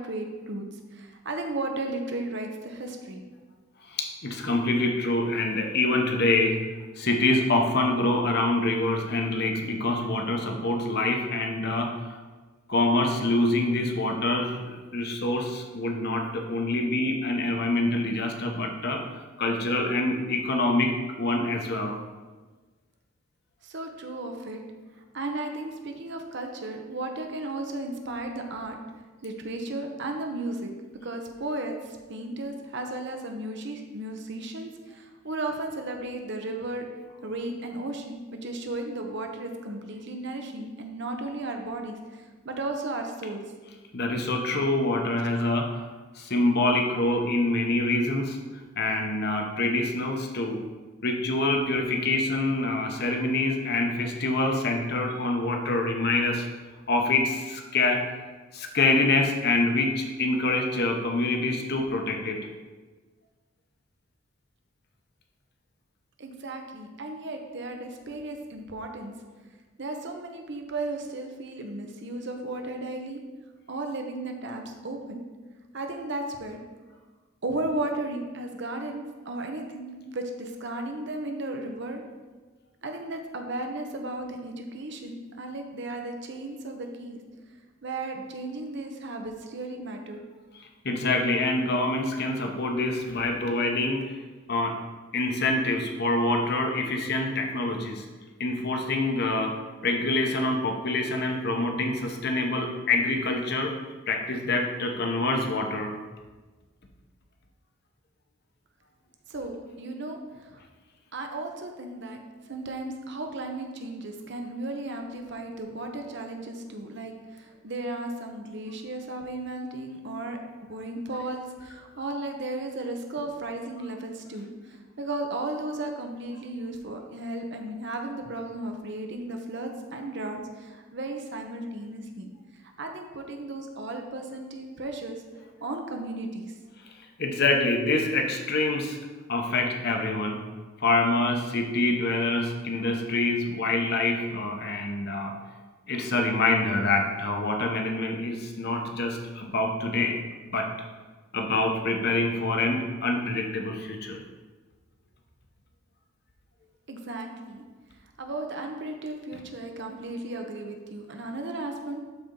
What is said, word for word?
trade routes. I think water literally writes the history. It's completely true, and even today, cities often grow around rivers and lakes because water supports life and uh, commerce. Losing this water resource would not only be an environmental disaster but a cultural and economic one as well. So true of it. And I think speaking of culture, water can also inspire the art, literature, and the music because poets, painters, as well as the music- musicians would often celebrate the river, rain, and ocean, which is showing the water is completely nourishing and not only our bodies but also our souls. That is so true. Water has a symbolic role in many regions and uh, traditionals too. Ritual purification uh, ceremonies and festivals centered on water remind us of its sca- scariness and which encourage uh, communities to protect it. Exactly, and yet there are disparious importance. There are so many people who still feel misuse of water daily or leaving the taps open. I think that's where overwatering as gardens or anything which discarding them in the river. I think that's awareness about the education. I like they are the chains of the keys where changing these habits really matter. Exactly, and governments can support this by providing uh, incentives for water efficient technologies, enforcing uh, regulation on population, and promoting sustainable agriculture practice that uh, conserves water. So, you know, I also think that sometimes how climate changes can really amplify the water challenges too. Like there are some glaciers are being melting or boring falls, or like there is a risk of rising levels too. Because all those are completely used for help. I mean, having the problem of creating the floods and droughts very simultaneously. I think putting those all percentage pressures on communities. Exactly, these extremes affect everyone farmers, city dwellers, industries, wildlife, uh, and uh, it's a reminder that uh, water management is not just about today but about preparing for an unpredictable future. Exactly. About the unpredictable future, I completely agree with you. And another aspect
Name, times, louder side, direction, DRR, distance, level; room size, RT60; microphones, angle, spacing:
voice 1, 0.0-3.2 23.6-24.6 25.1-28.8 29.2-30.7 31.0-36.9 37.2-43.4 66.2-69.1 69.8-73.2 73.7-75.3 75.7-76.6 77.4-82.0 82.8-87.2 87.8-90.2 109.3-110.6 111.1-112.2 112.5-135.2 135.6-136.5 156.9-157.6 158.2-162.0, right 2 dB, 60° right, 4 dB, 0.9 m, -35 dB
voice 2, 3.9-6.6 7.0-12.2 12.7-19.0 19.4-22.0 43.9-45.9 46.1-48.4 48.8-50.6 51.0-56.5 56.9-58.0 58.5-62.4 90.8-94.1 94.5-94.7 95.1-98.0 98.4-99.5 99.8-103.7 104.1-106.0 137.2-139.0 139.3-140.4 140.8-145.3 145.9-150.1 150.5-150.7 151.3-154.2, left 2 dB, 50° left, 3 dB, 1.0 m, -26 dB
12.0 x 4.3 x 3.9 m, 1.3 s
head